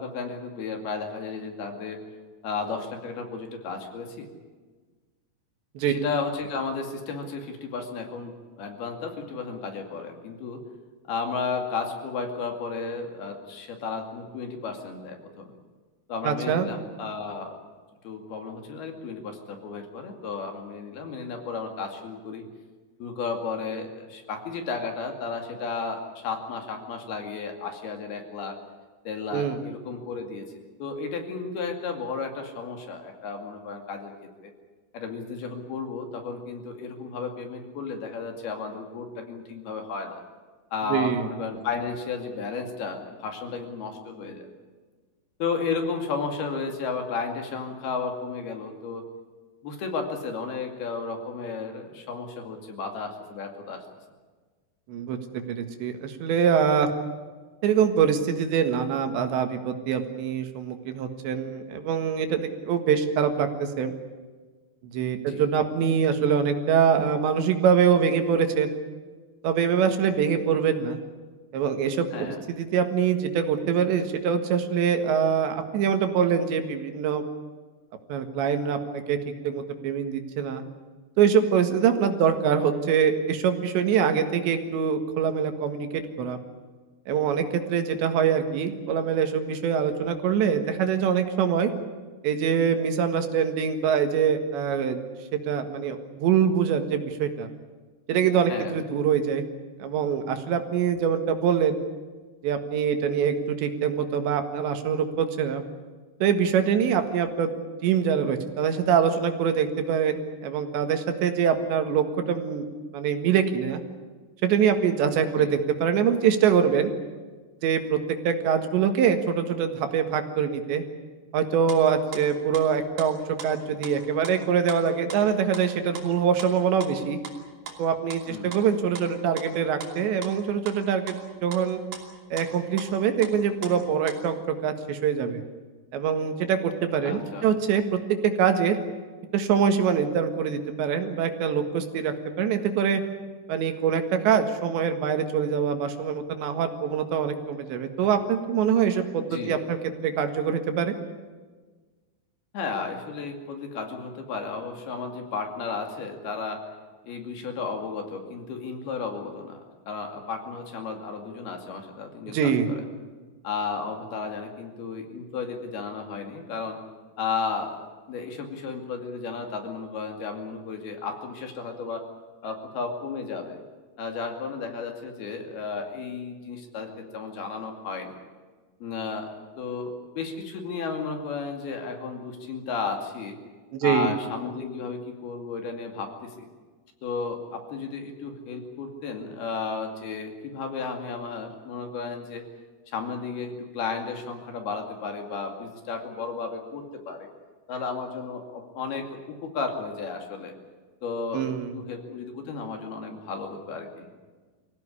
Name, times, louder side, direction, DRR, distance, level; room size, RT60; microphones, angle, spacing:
voice 1, 0.0-2.0 2.4-4.3 5.9-10.6 11.1-15.5 16.1-17.6 18.0-22.5 23.0-28.6 29.1-30.5 30.8-34.1 34.4-34.5 34.9-40.2 40.7-44.5 45.4-49.0 49.6-53.8 65.2-65.5 72.1-72.4 98.5-98.8 115.4-115.5 128.3-128.6 137.0-137.5 149.3-149.5 152.5-156.6 157.0-162.8 163.4-166.8 167.2-172.1 172.4-173.6 174.0-178.2 178.8-183.4 183.8-186.5 187.0-192.4 192.9-197.3 197.7-200.5 201.0-201.5 201.7-204.1, left 5 dB, 65° left, 4 dB, 4.2 m, -33 dB
voice 2, 16.2-16.7 29.3-29.6 40.9-41.3 54.9-56.9 57.6-63.9 64.9-68.7 69.4-71.0 71.5-77.2 78.1-80.6 81.2-86.4 87.1-91.7 92.2-95.0 95.5-97.5 98.1-99.5 99.8-101.8 102.4-105.6 106.2-107.5 107.8-112.7 112.9-113.8 114.4-116.9 117.6-118.0 118.3-120.8 121.3-127.2 127.8-131.8 132.3-135.4 135.9-138.8 139.3-143.0 143.5-151.0 162.3-162.7 183.7-184.1 201.3-201.8, right 7 dB, 80° right, 7 dB, 4.0 m, -24 dB
sound 1, 121.7-122.2 122.5-123.1 123.4-123.5 123.8-124.0 124.2-124.4 124.7-124.8 125.1-125.2 125.5-125.7 125.9-126.5 126.8-128.2 128.5-129.1 129.4-129.5 129.8-130.4 130.6-130.8 131.1-132.0 132.4-132.5 132.8-132.9 133.2-133.7 134.1-134.2, right 6 dB, 55° right, 4.2 m, -39 dB
25.0 x 16.5 x 9.9 m, 1.4 s
omnidirectional pair, 5.0 m